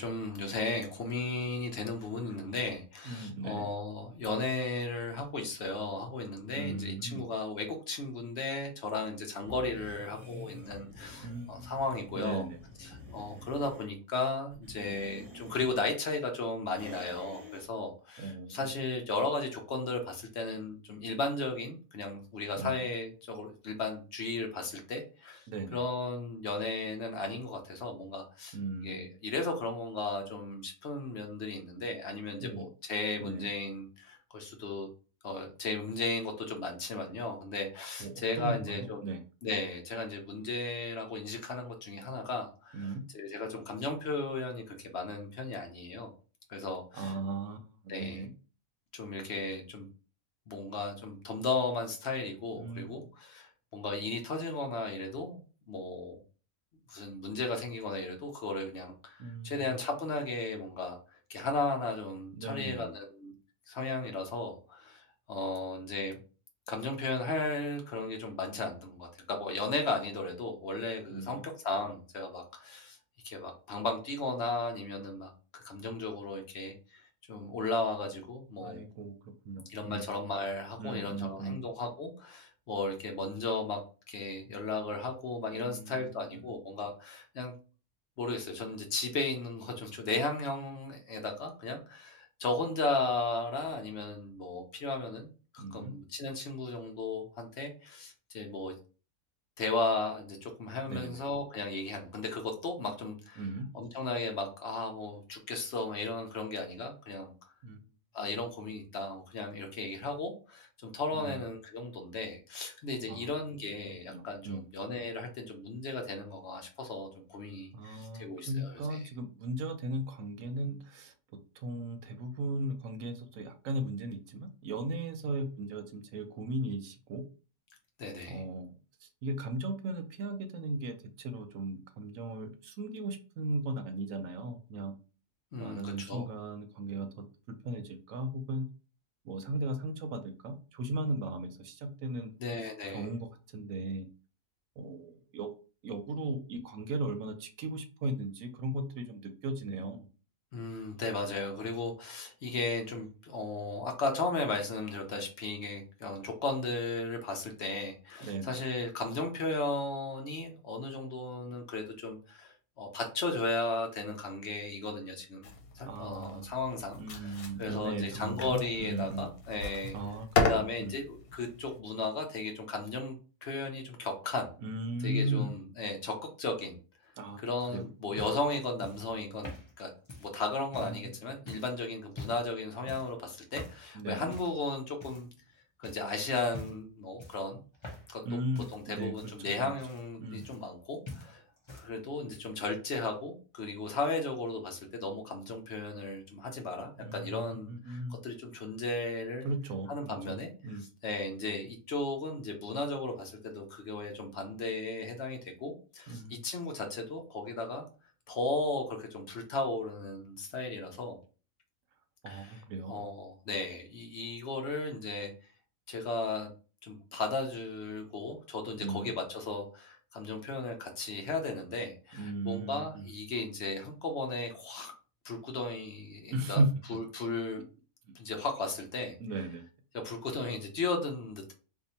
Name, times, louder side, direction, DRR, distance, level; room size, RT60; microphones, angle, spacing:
voice 1, 0.0-12.4 12.8-25.5 25.7-28.6 28.8-34.9 35.2-39.0 39.4-46.1 46.5-47.1 47.9-48.2 48.9-49.9 50.5-55.4 55.7-56.2 56.9-61.0 61.3-63.3 63.7-66.2 66.7-71.4 71.6-73.0 73.2-77.0 77.3-78.9 79.7-83.8 84.1-87.5 88.2-95.3 95.5-98.7 99.6-103.4 103.7-107.3 108.1-119.0 128.0-128.4 135.5-136.3 142.4-143.1 150.5-169.9 170.5-173.1 173.4-174.5 175.0-176.8 177.4-179.5 179.8-179.9 180.2-185.3 185.8-187.6 188.1-188.2 188.7-191.4 191.7-199.5 199.9-200.5 201.0-207.8 208.3-211.2 212.3-215.3 215.9-216.5 216.8-224.9 225.2-226.6 226.9-227.6 228.1-229.2 229.9-231.5, left 3 dB, 60° left, 4 dB, 0.8 m, -35 dB
voice 2, 3.0-3.6 6.5-7.2 11.2-11.8 12.1-12.6 18.2-18.7 22.6-22.7 25.5-25.8 28.5-29.2 32.4-32.7 33.2-33.5 38.0-39.2 42.7-43.0 46.9-48.3 52.5-53.1 59.2-59.7 62.3-63.0 71.1-71.3 78.6-80.0 80.8-81.6 85.5-86.2 95.6-95.9 100.8-101.2 103.4-103.7 107.6-107.8 111.1-111.4 113.1-113.3 114.1-114.6 117.7-121.1 121.6-127.2 128.3-128.7 129.0-134.9 135.6-138.7 139.2-142.3 142.9-144.1 144.8-145.5 145.8-150.1 158.2-158.6 165.9-166.5 167.0-169.3 169.9-170.9 174.6-175.6 177.2-178.3 180.8-181.0 183.9-184.4 188.2-189.7 190.2-190.5 197.0-198.2 199.4-200.8 206.1-206.4 212.2-213.1 218.8-219.1 222.1-223.1 226.3-227.0 228.1-228.2 229.2-229.6, right 2 dB, 75° right, 8 dB, 0.9 m, -37 dB
sound 1, 9.4-13.9 14.5-15.8 16.7-17.7, left 2 dB, 25° right, 0.9 m, -48 dB
sound 2, 165.4-171.8, left 4 dB, 85° left, 1.1 m, -35 dB
sound 3, 177.6-181.0 181.5-181.8 182.1-182.5 182.9-183.2 183.5-183.8 184.3-184.6 185.0-185.5 185.8-186.1 186.5-186.9 187.2-188.3 188.5-190.8 191.1-191.9 192.2-192.6 193.6-193.7, left 2 dB, 30° left, 0.6 m, -46 dB
2.7 x 2.4 x 4.1 m, 0.36 s
omnidirectional pair, 1.5 m